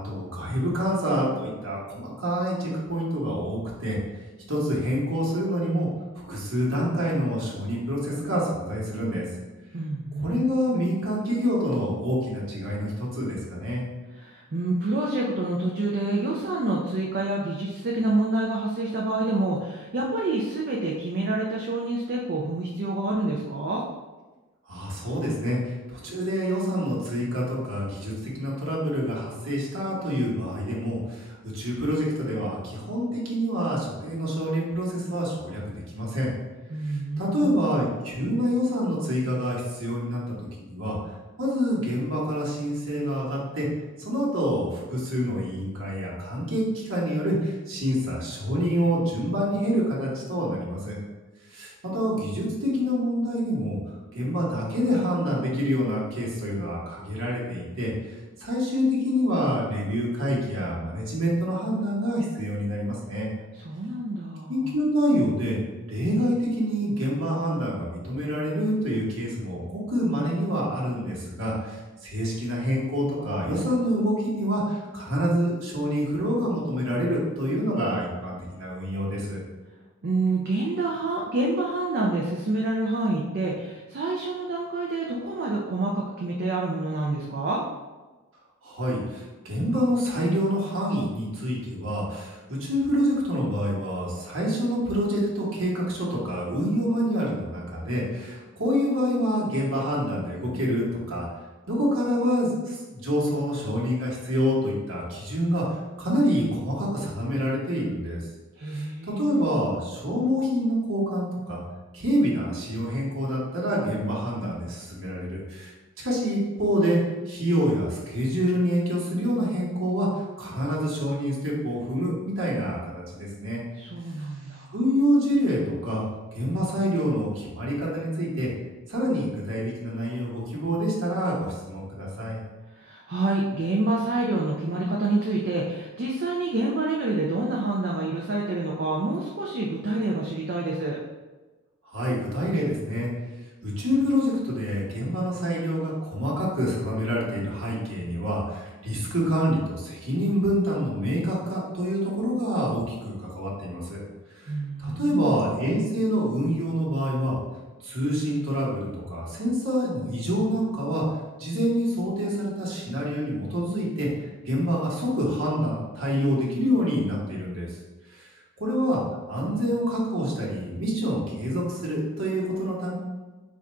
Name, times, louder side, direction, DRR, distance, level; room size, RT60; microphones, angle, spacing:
voice 1, 0.0-4.0 4.5-5.9 6.2-9.2 10.2-13.8 24.7-35.6 35.9-36.3 36.8-41.0 41.4-43.6 44.0-51.0 51.5-53.8 54.1-57.9 58.4-63.3 64.5-65.6 65.9-79.4 88.6-101.3 101.7-108.2 108.6-111.6 111.9-117.0 117.3-123.6 124.7-126.0 126.3-128.5 128.9-132.4 141.8-143.1 143.6-154.0 154.3-154.5 154.8-157.4 157.8-161.0 161.4-167.7 168.1-168.3 168.6-172.9, equal, 65° right, -5 dB, 1.2 m, -27 dB
voice 2, 9.7-10.3 14.2-23.8 36.7-37.9 63.5-64.7 80.0-87.6 108.6-109.7 123.7-124.8 132.7-141.0 154.5-155.5, right 2 dB, 50° right, -2 dB, 0.5 m, -27 dB
3.5 x 2.5 x 4.3 m, 1.2 s
head